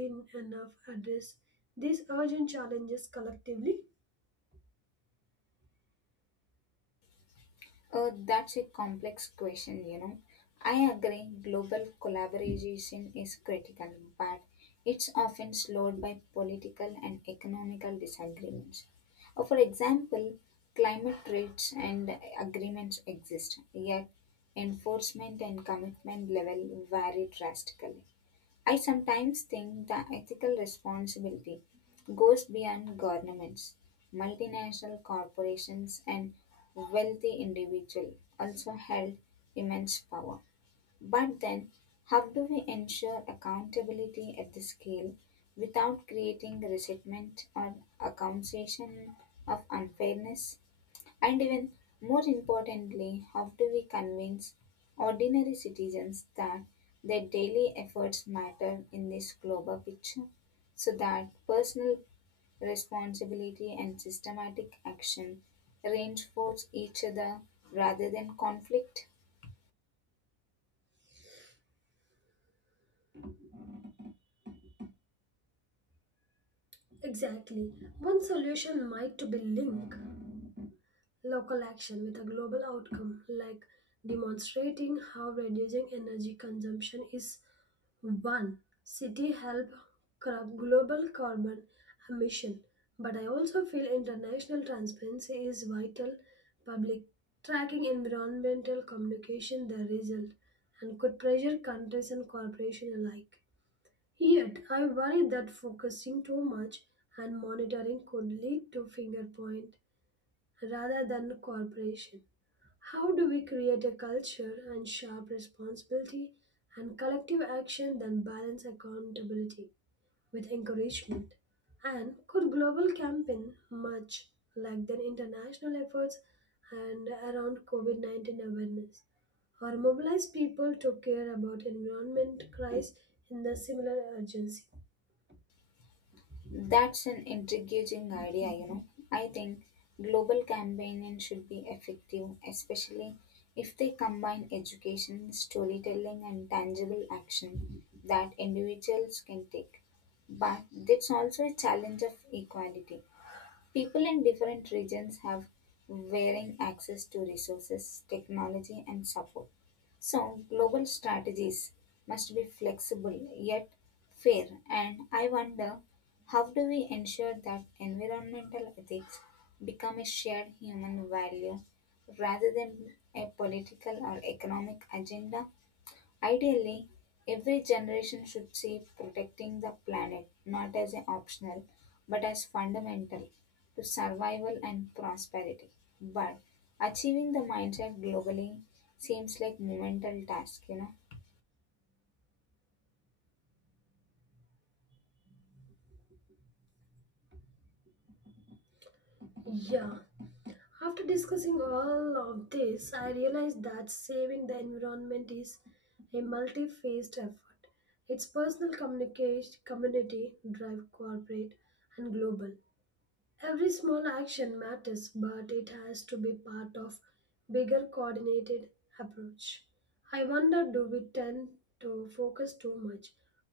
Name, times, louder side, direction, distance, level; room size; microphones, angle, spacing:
voice 1, 0.0-1.3 1.8-3.8 12.4-12.6 71.1-71.5 73.1-74.1 74.5-74.9 77.0-80.7 81.2-83.6 84.0-87.4 88.0-88.6 88.9-89.8 90.2-91.6 92.0-92.6 93.0-96.2 96.7-97.0 97.4-100.3 100.8-103.2 104.2-106.8 107.1-109.7 110.6-112.1 112.8-116.3 116.7-119.7 120.3-121.3 121.8-124.3 124.6-126.2 126.6-128.9 129.6-132.9 133.3-134.6 136.4-136.6 138.1-138.8 147.7-147.8 199.2-205.6 206.1-207.3 208.1-211.5 211.9-212.6 213.4-217.0 217.5-218.7 218.9-219.6 220.1-223.1, equal, 10° right, 0.5 m, -35 dB
voice 2, 7.6-10.2 10.6-18.8 19.2-20.3 20.8-24.1 24.6-28.0 28.7-31.6 32.1-33.7 34.1-36.3 36.7-38.1 38.4-39.2 39.6-40.4 41.0-41.7 42.1-45.2 45.6-49.1 49.5-50.5 51.2-51.7 52.0-54.5 55.0-56.7 57.0-60.3 60.8-62.0 62.6-65.4 65.8-69.0 136.5-138.9 139.1-139.6 140.0-143.2 143.6-147.6 148.0-149.6 150.3-155.5 155.9-159.4 160.0-161.7 162.1-163.6 164.2-165.8 166.3-169.3 169.6-171.6 172.1-175.5 175.9-176.9 177.3-181.6 182.1-183.3 183.8-185.7 186.0-186.4 186.8-188.6 189.0-190.9, left 8 dB, 75° left, 1.1 m, -34 dB
2.5 x 2.5 x 2.7 m
omnidirectional pair, 1.6 m